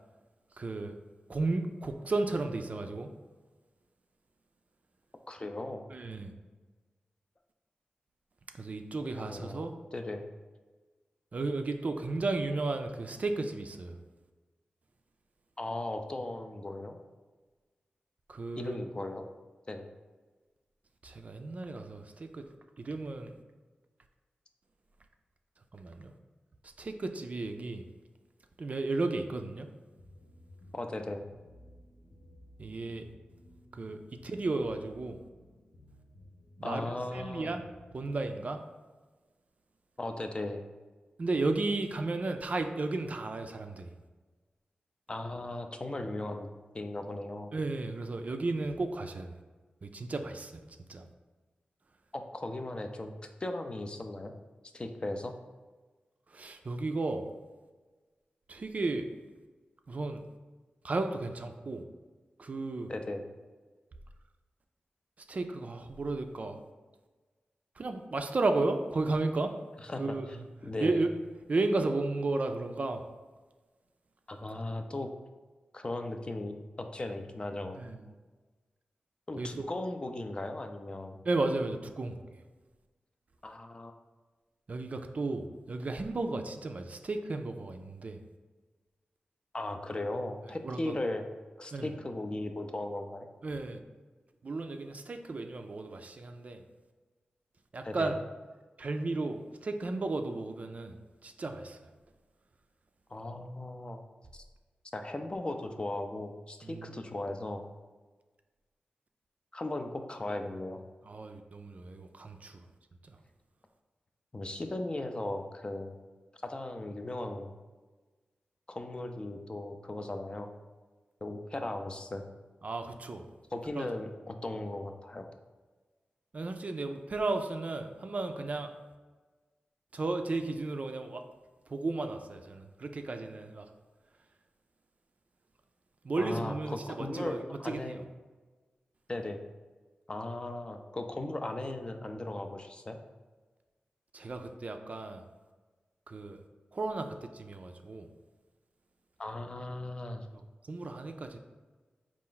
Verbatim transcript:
그 공, 곡선처럼 돼 있어가지고. 그래요? 네. 그래서 이쪽에 가셔서 네네. 여기, 여기 또 굉장히 유명한 그 스테이크 집이 있어요. 아, 어떤 거예요? 그 이름이 뭐예요? 네. 제가 옛날에 가서 스테이크 이름은 잠깐만요. 스테이크 집이 여기 좀 여러 개 있거든요. 아, 네네. 이게 그 이태리어여가지고 아, 마르셀리아 본다인가? 아, 네네. 근데 여기 가면은 다 여기는 다 알아요 사람들이. 아, 정말 유명한 데인가 보네요. 네, 그래서 여기는 꼭 가셔야 돼요. 여기 진짜 맛있어요, 진짜. 어, 거기만의 좀 특별함이 있었나요? 스테이크에서? 여기가 되게 우선 가격도 괜찮고 그 네네. 스테이크가 뭐라 해야 될까? 그냥 맛있더라고요. 거기 가니까 그 네. 여, 여행 가서 온 거라 그런가. 아마 또 그런 느낌이 없지 않아 있긴 하죠. 네. 좀 여기 또 두꺼운 고기인가요? 아니면 네 맞아요, 맞아요. 두꺼운 고기예요. 아, 여기가 또 여기가 햄버거가 진짜 맛있어요. 스테이크 햄버거가 있는데 아, 그래요? 네, 뭐랄까? 패티를 네, 스테이크 고기로 넣은 건가요? 네. 물론 여기는 스테이크 메뉴만 먹어도 맛있긴 한데 네네. 약간 별미로 스테이크 햄버거도 먹으면은 진짜 맛있어요. 아, 제가 햄버거도 좋아하고 음. 스테이크도 좋아해서 한번 꼭 가봐야겠네요. 아 너무 좋아요. 이거 강추 진짜. 그럼 시드니에서 그 가장 유명한 건물이 또 그거잖아요. 그 오페라 하우스. 아 그쵸. 오페라 하우스. 거기는 어떤 것 같아요? 난 솔직히 내 오페라 하우스는 한번 그냥 저 제 기준으로 그냥 와, 보고만 왔어요. 저는 그렇게까지는 막 멀리서 아, 보면 그 진짜 멋지고 건물 멋지긴 해요. 안에, 네네. 아, 그 건물 안에는 안 들어가 보셨어요? 제가 그때 약간 그 코로나 그때쯤이어가지고 아, 건물 안에까지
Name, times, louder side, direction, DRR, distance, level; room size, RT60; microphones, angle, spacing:
voice 1, 0.6-1.0 1.3-3.1 5.9-6.3 8.5-9.7 11.3-13.9 18.3-18.8 21.0-22.5 22.8-23.4 25.7-26.1 26.8-27.8 28.6-29.7 32.6-33.0 33.8-35.2 36.6-37.6 37.9-38.6 41.2-43.9 47.5-49.3 49.8-50.6 50.9-51.0 56.3-57.3 58.5-59.1 59.9-60.3 60.8-61.8 62.4-62.9 65.3-66.6 67.8-69.5 70.0-70.3 70.8-71.1 71.5-73.0 77.7-78.0 79.4-79.7 81.2-82.2 84.7-88.2 90.6-91.0 91.7-91.9 93.4-93.8 94.4-96.6 97.7-98.1 98.8-100.9 101.2-101.8 106.6-106.9 111.1-112.6 122.6-123.3 123.7-123.9 126.3-128.7 129.9-131.2 131.7-133.7 136.0-138.0 144.1-145.2 146.1-146.4 146.7-148.1 150.7-151.4, right 3 dB, 45° right, 6 dB, 0.3 m, -34 dB
voice 2, 5.3-5.8 9.0-10.3 15.6-17.0 18.6-19.2 19.7-19.9 30.7-31.3 36.6-37.6 40.0-40.6 45.1-46.5 46.7-47.5 52.1-53.1 53.4-54.3 54.7-55.4 62.9-63.2 69.8-70.2 70.6-71.0 74.3-75.1 75.7-77.8 79.3-81.2 83.4-83.9 89.5-91.2 91.6-93.3 97.8-98.1 103.1-104.0 104.3-104.4 104.9-107.6 109.5-110.8 114.3-115.9 116.4-117.5 118.7-120.5 121.2-122.2 123.5-125.3 136.2-138.0 139.1-139.4 140.1-143.0 149.2-150.3, left 2 dB, 30° left, 6 dB, 0.4 m, -37 dB
sound 1, 29.9-38.2, left 1 dB, 85° left, 0.6 m, -56 dB
4.2 x 2.4 x 3.8 m, 1.3 s
wide cardioid pair, 75°, 3 cm